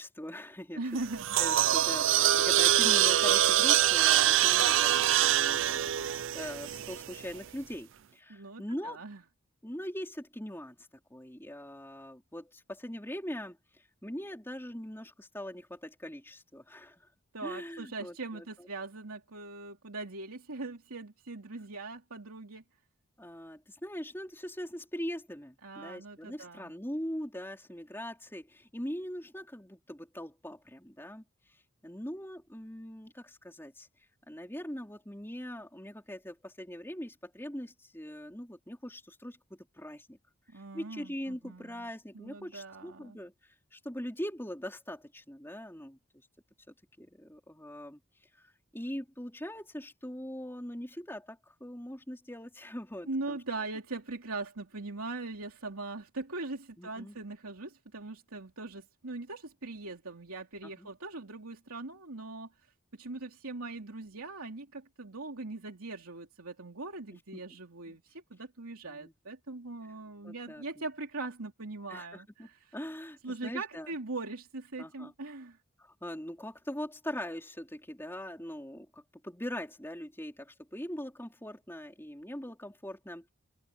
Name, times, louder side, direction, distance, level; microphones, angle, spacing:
voice 1, 0.0-0.8 1.4-9.0 9.6-10.8 11.1-17.1 17.4-18.7 23.2-31.2 31.5-33.9 34.3-40.2 40.5-46.3 46.7-48.0 48.4-53.4 56.8-57.2 60.6-60.9 67.1-67.4 67.9-68.0 68.8-69.1 70.2-70.9 71.9-73.9 74.8-75.1 75.8-83.3, equal, 10° left, 4.1 m, -42 dB
voice 2, 0.7-1.4 8.3-9.2 17.3-22.6 25.6-26.7 40.5-41.9 42.1-43.2 53.1-72.7 73.2-75.6, right 3 dB, 90° right, 2.9 m, -41 dB
sound 1, 1.0-7.2, right 12 dB, 60° right, 0.4 m, -25 dB
head